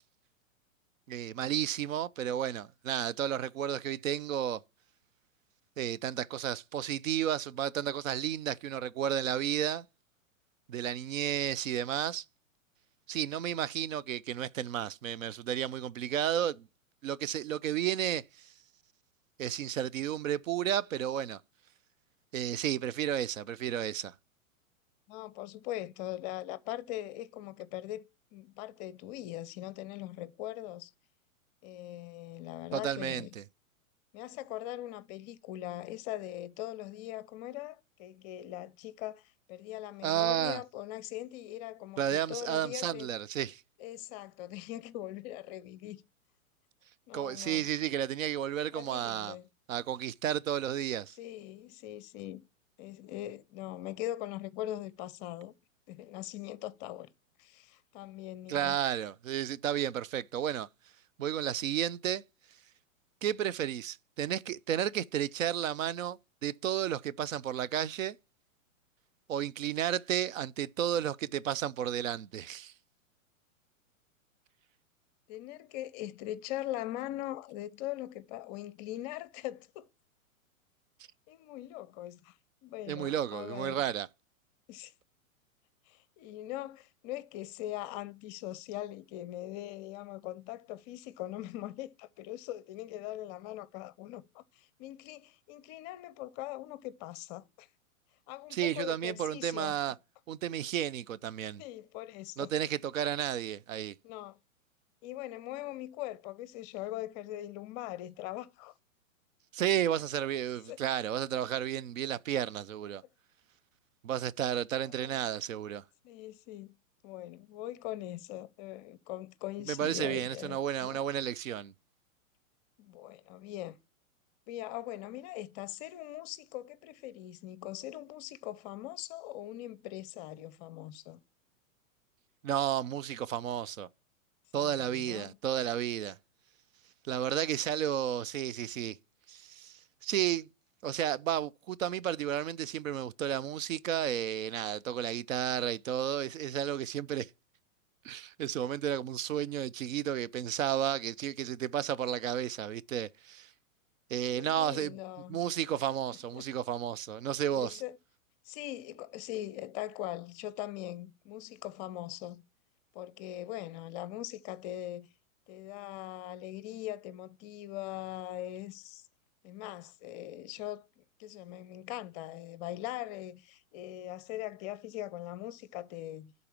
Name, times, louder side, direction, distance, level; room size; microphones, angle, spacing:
voice 1, 1.1-4.6 5.8-9.8 10.7-12.2 13.1-16.7 17.0-18.5 19.4-21.4 22.3-24.1 32.7-33.4 40.0-40.6 42.0-43.6 47.1-49.4 49.7-51.2 58.5-60.7 61.2-62.2 63.2-68.2 69.3-72.7 82.9-84.1 98.5-99.9 100.3-101.6 102.4-103.9 109.5-113.0 114.0-115.8 119.7-121.7 132.4-133.9 134.5-136.2 137.1-139.0 139.3-140.5 140.8-147.3 148.0-153.5 154.1-154.9 155.3-157.8, right 10 dB, 70° right, 0.6 m, -32 dB
voice 2, 25.1-28.0 28.3-30.9 31.6-33.3 34.1-43.1 43.8-46.0 47.1-47.7 48.7-49.5 51.2-52.4 52.8-55.5 55.9-57.1 57.4-58.8 75.3-79.9 81.3-82.3 82.6-83.8 84.7-84.9 85.9-97.7 98.3-99.8 101.6-102.5 104.0-104.4 105.0-108.7 110.7-110.8 114.9-115.2 116.0-116.7 117.0-121.0 122.8-123.8 124.5-131.2 134.5-135.4 154.3-155.4 156.3-156.5 157.6-158.0 158.4-162.4 162.9-165.1 165.5-169.1 169.4-176.3, left 15 dB, 30° left, 0.6 m, -41 dB
11.5 x 4.1 x 7.1 m
hypercardioid pair, 120°, 42 cm